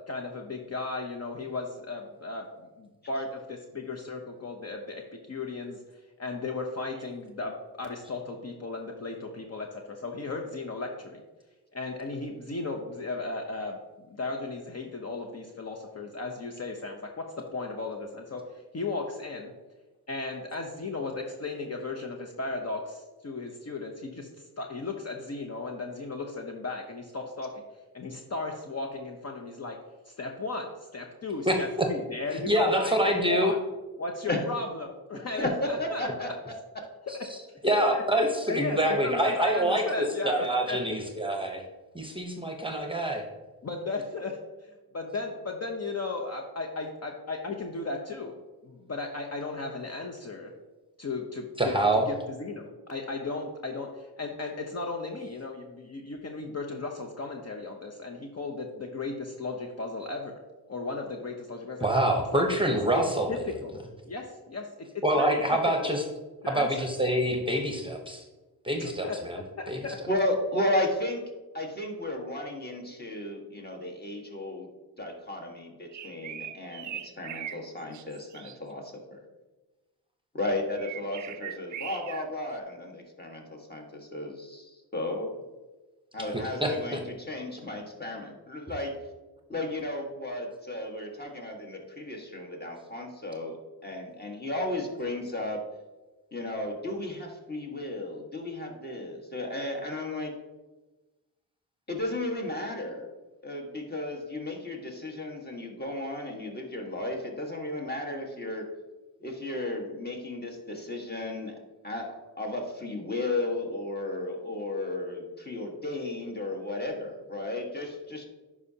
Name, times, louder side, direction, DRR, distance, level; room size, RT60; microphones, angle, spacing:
voice 1, 0.0-5.0 5.3-5.8 6.2-11.2 11.7-17.3 17.5-18.4 18.7-19.5 20.1-27.6 27.9-29.8 30.1-33.6 34.0-36.3 37.0-37.3 37.9-38.0 38.5-40.8 43.6-44.4 44.9-48.3 48.6-50.5 51.0-60.3 60.7-61.8 62.3-62.4 63.3-63.7 64.1-64.9 65.2-65.4 65.8-65.9 66.4-66.8 68.8-69.2 69.6-70.0, left 3 dB, 40° left, 2 dB, 0.8 m, -35 dB
voice 2, 31.5-31.9 32.3-33.5 35.4-35.5 37.6-41.6 41.9-43.2 51.6-52.1 61.8-63.4 65.0-66.0 66.4-68.3 68.6-69.4 69.7-69.8 86.6-87.0, right 1 dB, 15° right, 3 dB, 0.9 m, -26 dB
voice 3, 35.4-36.3 70.1-71.2 71.5-74.7 75.0-79.2 80.3-85.3 86.1-88.9 89.5-93.6 93.8-95.6 96.3-100.3 101.9-103.1 103.4-108.7 109.2-111.5 111.8-118.3, left 1 dB, 25° left, 1 dB, 1.4 m, -34 dB
sound 1, 75.9-77.6 77.9-78.6 80.8-82.3, right 10 dB, 50° right, 0.5 m, -40 dB
10.5 x 4.8 x 2.8 m, 1.2 s
cardioid pair, 80°, 39 cm